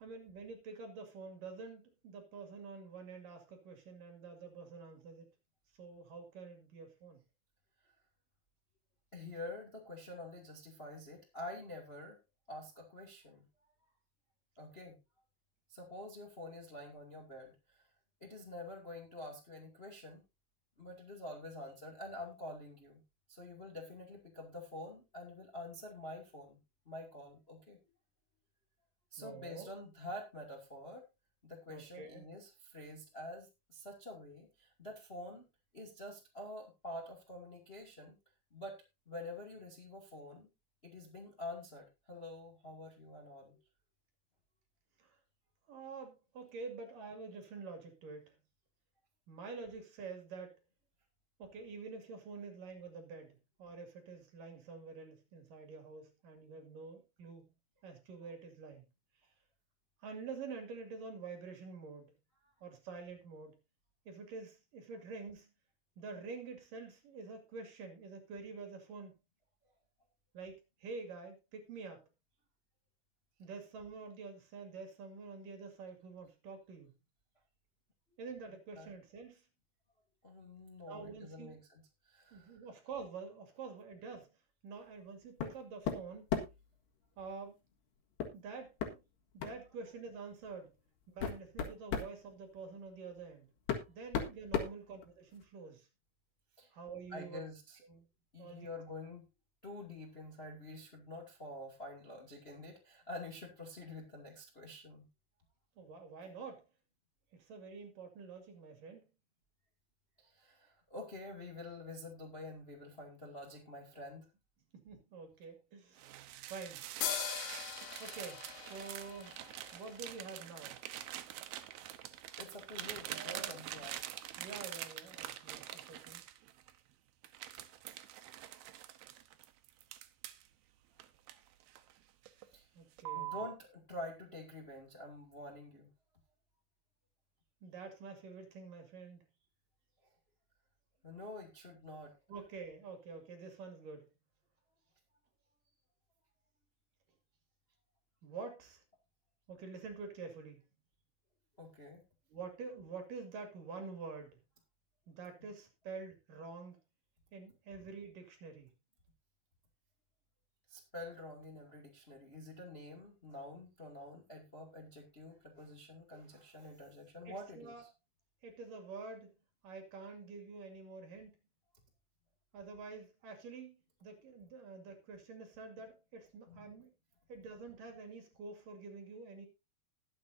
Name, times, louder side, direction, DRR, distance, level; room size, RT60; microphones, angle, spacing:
voice 1, 0.0-5.3 5.8-7.2 29.2-29.8 31.7-32.3 45.0-45.2 45.7-48.4 49.3-50.5 51.4-57.5 57.8-58.9 60.0-62.1 62.6-63.6 64.1-65.5 66.0-69.2 70.3-72.0 73.4-76.9 78.2-79.5 80.9-81.6 82.3-84.3 84.6-86.3 87.2-87.6 88.3-89.0 89.3-90.7 91.1-93.5 93.9-95.9 96.7-97.4 97.9-98.1 98.4-98.7 105.8-106.7 107.3-109.1 114.7-116.8 118.0-119.3 119.7-120.8 123.1-123.6 124.4-126.2 132.8-133.4 137.6-139.2 142.3-144.1 148.2-148.8 149.5-150.6 152.3-154.4 155.1-156.8 157.3-158.7 167.3-167.8 168.4-169.3 169.6-171.4 172.5-176.9 177.3-179.5, right 4 dB, 55° right, 5 dB, 3.7 m, -48 dB
voice 2, 9.1-12.2 12.5-13.4 14.6-15.0 15.7-17.8 18.2-20.2 20.8-23.0 23.3-26.6 26.8-27.8 29.1-31.0 31.4-35.4 35.7-38.1 38.5-40.5 40.8-43.6 78.7-78.9 80.2-82.6 96.6-96.8 97.1-97.8 98.3-99.2 99.6-105.1 110.2-114.3 122.4-124.1 131.3-131.4 132.5-132.7 133.1-135.9 141.0-142.1 151.6-152.0 160.7-167.9 176.5-176.7, left 1 dB, 20° left, 1 dB, 1.6 m, -48 dB
sound 1, 85.4-85.6 85.9-86.7 88.2-88.4 88.8-88.9 89.4-89.6 90.4-90.5 91.0-92.1 93.2-93.3 93.7-95.4, left 7 dB, 70° left, 3.7 m, -36 dB
sound 2, 116.0-126.8 127.2-130.5 131.0-131.9 132.3-132.5 133.0-133.6, right 13 dB, 75° right, 2.4 m, -45 dB
sound 3, 117.0-120.6, left 10 dB, 90° left, 3.7 m, -41 dB
20.5 x 7.7 x 2.7 m, 0.25 s
omnidirectional pair, 5.0 m